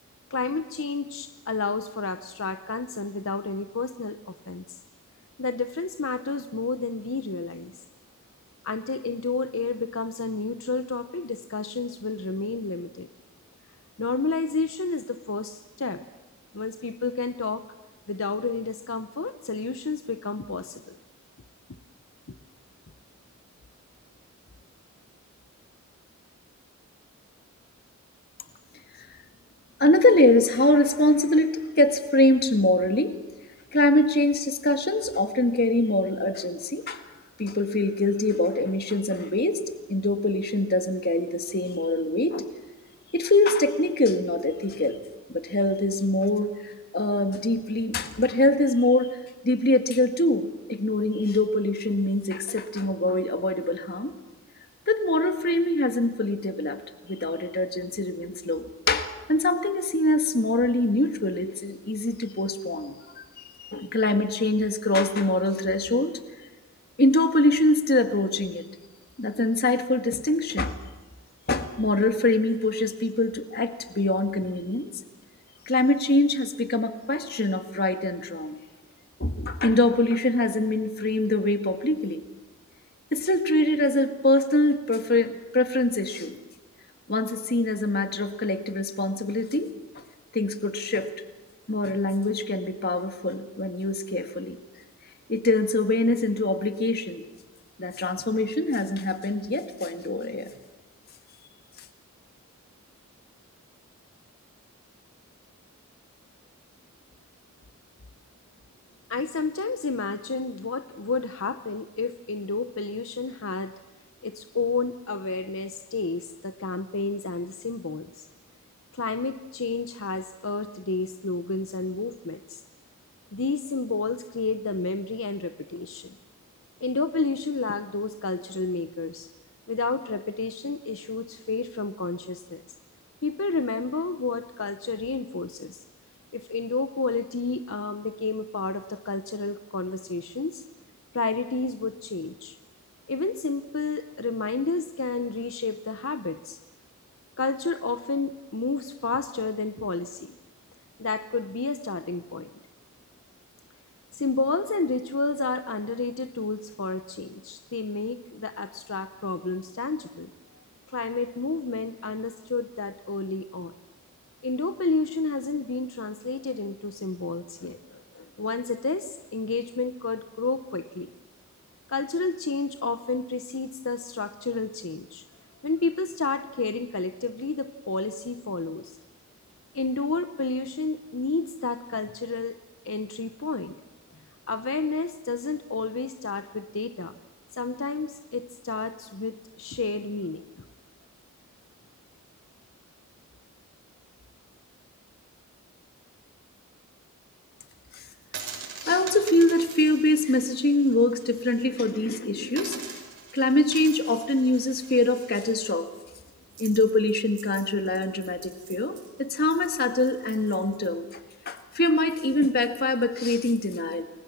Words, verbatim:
Climate change allows for abstract concern without any personal offense. The difference matters more than we realize. Until indoor air becomes a neutral topic, discussions will remain limited. Normalization is the first step. Once people can talk without any discomfort, solutions become possible. Another layer is how responsibility gets framed morally. Climate change discussions often carry moral urgency. People feel guilty about emissions and waste. Indoor pollution doesn't carry the same moral weight. It feels technical, not ethical. But health is more uh, deeply, but health is more deeply ethical too. Ignoring indoor pollution means accepting avoid, avoidable harm. That moral framing hasn't fully developed. Without it, urgency remains low. When something is seen as morally neutral, it's easy to postpone. Climate change has crossed the moral threshold. Indoor pollution is still approaching it. That's an insightful distinction. Moral framing pushes people to act beyond convenience. Climate change has become a question of right and wrong. Indoor pollution hasn't been framed the way publicly. It's still treated as a personal prefer- preference issue. Once it's seen as a matter of collective responsibility, things could shift. Moral language can be powerful when used carefully. It turns awareness into obligation. That transformation hasn't happened yet for indoor air. I sometimes imagine what would happen if indoor pollution had its own awareness days, the campaigns, and the symbols. Climate change has Earth Day slogans and movements. These symbols create the memory and reputation. Indoor pollution lacked those cultural makers. Without repetition, issues fade from consciousness. People remember what culture reinforces. If indoor quality um, became a part of the cultural conversations, priorities would change. Even simple reminders can reshape the habits. Culture often moves faster than policy. That could be a starting point. Symbols and rituals are underrated tools for change. They make the abstract problems tangible. Climate movement understood that early on. Indoor pollution hasn't been translated into symbols yet. Once it is, engagement could grow quickly. Cultural change often precedes the structural change. When people start caring collectively, the policy follows. Indoor pollution needs that cultural entry point. Awareness doesn't always start with data, sometimes it starts with shared meaning. I also feel that fear based messaging works differently for these issues. Climate change often uses fear of catastrophe. Indoor pollution can't rely on dramatic fear. Its harm is subtle and long term. Fear might even backfire by creating denial.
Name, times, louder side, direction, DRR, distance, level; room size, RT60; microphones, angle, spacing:
voice 1, 0.3-4.8 5.4-7.7 8.6-13.1 14.0-16.0 16.5-17.6 18.1-21.0 109.1-113.7 114.2-118.3 118.9-122.6 123.3-126.2 126.8-129.3 129.7-132.6 133.2-135.8 136.3-140.6 141.1-142.6 143.1-146.6 147.4-150.4 151.0-152.5 154.1-160.3 160.9-163.7 164.4-171.1 171.9-175.2 175.6-179.0 179.7-182.6 182.8-183.8 184.5-187.1 187.5-190.5, left 4 dB, 60° left, 10 dB, 0.9 m, -30 dB
voice 2, 29.8-33.2 33.7-37.0 37.4-39.6 39.9-42.5 43.1-45.0 45.3-49.2 49.4-54.1 54.9-66.1 67.0-68.6 69.2-70.8 71.5-74.9 75.7-78.6 79.2-82.2 83.1-86.4 87.1-90.0 90.3-91.1 91.7-94.6 95.3-97.2 97.8-100.5 197.9-198.0 198.8-203.0 203.3-205.9 206.6-211.1 211.5-214.1, left 2 dB, 45° left, 7 dB, 1.9 m, -24 dB
sound 1, 198.2-201.6 202.0-202.1 202.5-210.9, right 6 dB, 55° right, 5.5 m, -43 dB
29.5 x 21.5 x 7.3 m, 1.1 s
head